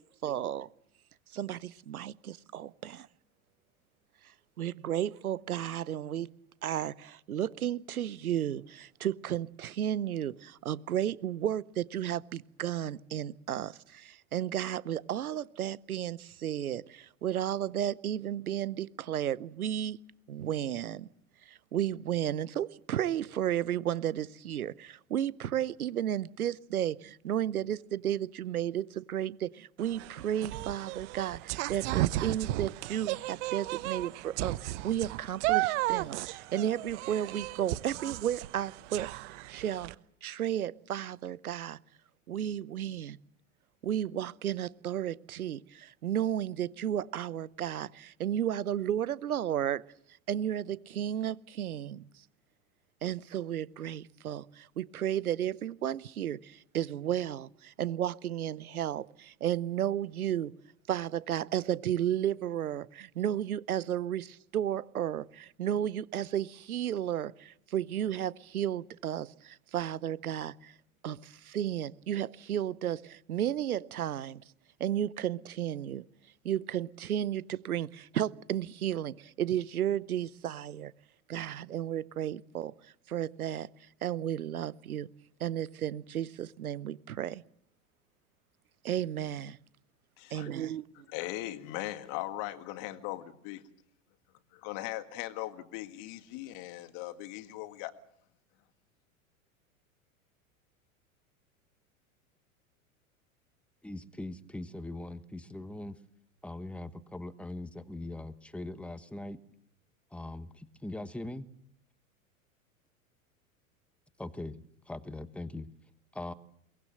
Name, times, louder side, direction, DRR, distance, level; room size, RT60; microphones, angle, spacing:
voice 1, 0.2-0.6 1.3-3.1 4.6-6.3 6.6-20.0 20.3-21.1 21.5-39.1 39.5-39.9 40.2-41.8 42.3-43.2 43.8-49.8 50.3-52.0 53.0-60.5 60.9-70.7 71.0-74.4 74.8-76.1 76.4-80.9 81.3-82.7 83.1-83.7 84.0-85.1 85.4-87.4 88.8-89.6 90.3-90.9, right 10 dB, 85° right, 21 dB, 0.8 m, -33 dB
sound 1, 29.8-39.9, right 17 dB, 55° right, 0.9 m, -34 dB
voice 2, 90.2-90.5 91.1-93.6 94.5-97.9, left 16 dB, 50° left, 10 dB, 2.0 m, -39 dB
voice 3, 103.8-105.9 106.4-109.4 110.1-111.4 114.2-114.6 114.9-115.7 116.1-116.3, left 2 dB, 5° left, 13 dB, 1.2 m, -41 dB
22.5 x 19.5 x 7.7 m, 0.73 s
hypercardioid pair, 90°, 42 cm